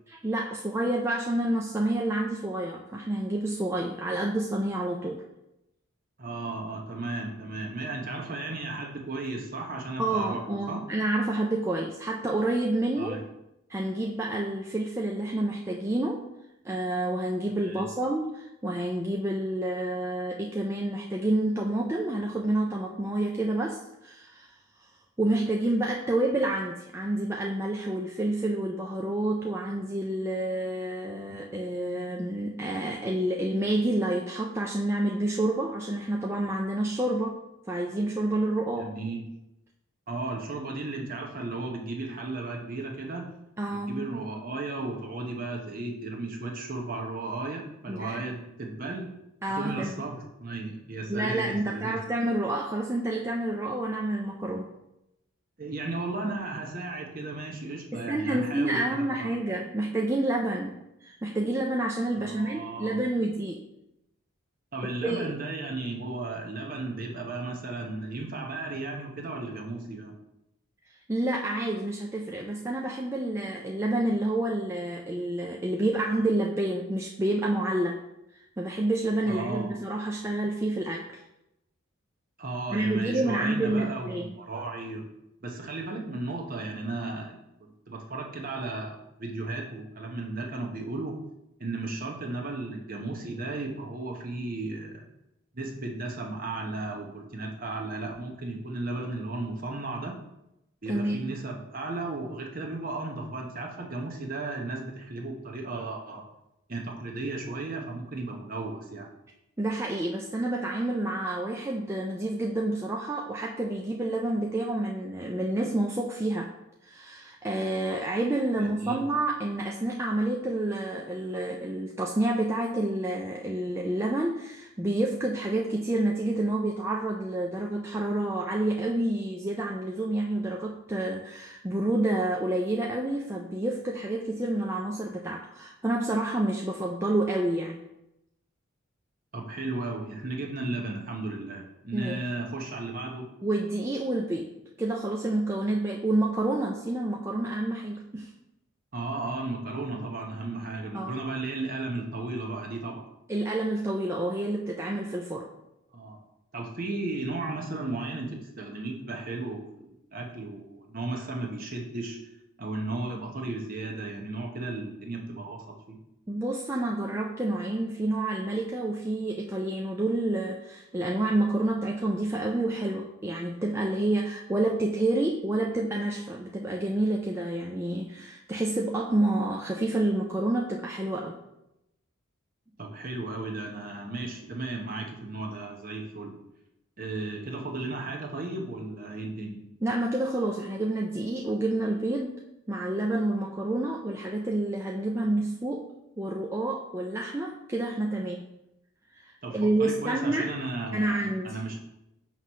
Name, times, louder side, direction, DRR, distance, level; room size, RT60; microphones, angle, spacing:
voice 1, 0.1-5.2 10.0-13.2 13.7-16.3 16.6-24.5 25.2-37.4 37.7-38.9 43.6-44.1 47.9-48.3 49.4-50.0 51.1-54.7 57.9-63.6 65.0-65.3 71.1-78.0 78.6-81.1 82.7-84.3 100.9-101.2 109.6-116.5 116.8-137.8 141.9-142.2 143.4-144.5 144.8-148.3 150.9-151.2 153.3-155.5 166.3-181.4 189.8-192.4 192.7-195.9 196.2-198.5 199.1-200.6 200.9-201.6, right 1 dB, 15° right, -1 dB, 0.3 m, -29 dB
voice 2, 6.2-10.8 13.0-13.2 17.6-17.9 38.8-39.2 40.1-43.3 43.7-49.1 49.5-52.0 55.6-58.8 59.2-59.3 62.2-63.0 64.7-70.1 79.2-79.8 82.4-85.1 85.4-91.2 91.6-95.0 95.5-100.2 100.8-106.3 106.7-109.1 118.6-119.0 139.3-143.3 148.9-153.0 155.9-156.2 156.5-162.2 162.6-166.0 182.8-186.4 187.0-189.6 199.4-201.8, right 2 dB, 40° right, 1 dB, 0.9 m, -35 dB
5.7 x 3.1 x 5.5 m, 0.87 s
head